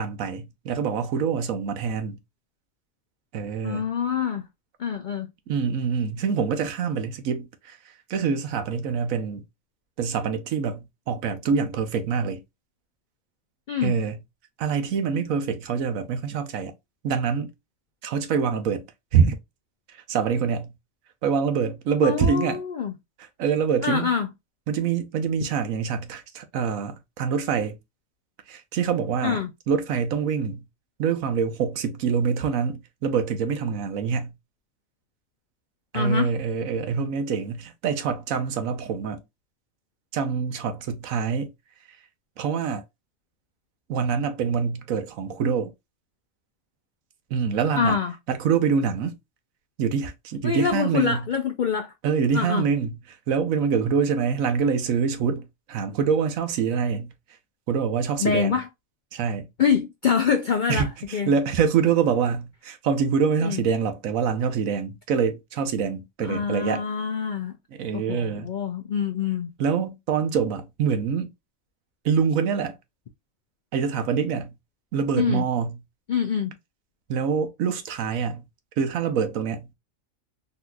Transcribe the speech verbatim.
ตามไปแล้วก็บอกว่าคูโดส่งมาแทนเออ๋ออเออเอออืมอืมอืมซึ่งผมก็จะข้ามไปเลยสกิปก็คือสถาปนิกตัวเนี้ยเป็นเป็นสถาปนิกที่แบบออกแบบทุกอย่างเพอร์เฟกต์มากเลยอืมเอออะไรที่มันไม่เพอร์เฟกต์เขาจะแบบไม่ค่อยชอบใจอ่ะดังนั้นเขาจะไปวางระเบิดสถาปนิกคนเนี้ยไปวางระเบิดระเบิอ๋ดทิ้งอ่ะอเออระเบิดทิ้งอ่าอ่ามันจะมีมันจะมีฉากอย่างฉากเอ่อทางรถไฟที่เขาบอกว่าอ่ารถไฟต้องวิ่งด้วยความเร็วหกสิบกิโลเมตรเท่านั้นระเบิดถึงจะไม่ทำงานอะไรเงี้ย เอออ่าฮะเออเออไอ้พวกเนี้ยเจ๋งแต่ช็อตจำสำหรับผมอะจำช็อตสุดท้ายเพราะว่าวันนั้นอะเป็นวันเกิดของคุโดอืมแล้วรันอ่าอะนัดคุโดไปดูหนังอยู่ที่อยู่เฮ้ยเริ่มคุณคุณที่ห้างหนึ่งละเริ่มคุณคุณละเอออยู่ที่อ่าอ่าห้างหนึ่งแล้วเป็นวันเกิดคุโดใช่ไหมรันก็เลยซื้อชุดถามคุโดว่าชอบสีอะไรคุโดบอกว่าชอบสีแดงแดงปะใช่ เฮ้ยจำจำได้ละโอเค แล้วแล้วคุโดก็บอกว่าความจริงคุโดไม่ชอบสีแดงอืมหรอกแต่ว่ารันชอบสีแดงก็เลยชอบสีแดงไปอ่เลยอะไรเงี้ยาเโอ้โหอออืมอืมแล้วตอนจบอะเหมือนไอ้ลุงคนเนี้ยแหละไอ้สถาปนิกเนี่ยระเบิอืมดมออืมอืมแล้วลูกสุดท้ายอะคือถ้าระเบิดตรงเนี้ย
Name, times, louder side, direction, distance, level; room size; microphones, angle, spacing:
voice 1, 0.0-2.2 3.3-3.9 5.5-7.8 8.1-9.4 10.0-12.4 13.8-14.2 14.6-16.7 17.0-17.5 18.0-18.8 19.1-19.3 19.9-20.7 21.2-22.6 23.4-24.1 24.7-27.8 28.5-30.6 31.0-34.3 35.9-39.2 40.1-41.5 42.4-42.8 43.9-45.7 47.3-48.0 48.3-49.2 49.8-51.3 52.0-57.1 57.7-58.6 59.1-59.5 60.7-66.8 67.7-68.5 69.6-71.3 72.0-72.8 73.7-74.5 74.9-75.8 77.1-78.4 78.8-79.7, right 6 dB, 80° right, 1.1 m, -25 dB
voice 2, 3.6-4.4 4.8-5.3 13.7-14.0 22.0-22.9 23.8-24.3 29.2-29.5 35.9-36.3 47.8-48.2 50.4-51.9 52.3-52.7 58.2-58.7 59.6-60.9 61.1-61.3 63.4-63.6 66.2-67.6 67.9-69.5 75.2-75.4 76.1-76.5, left 6 dB, 70° left, 0.4 m, -25 dB
4.0 x 2.7 x 2.2 m
omnidirectional pair, 1.4 m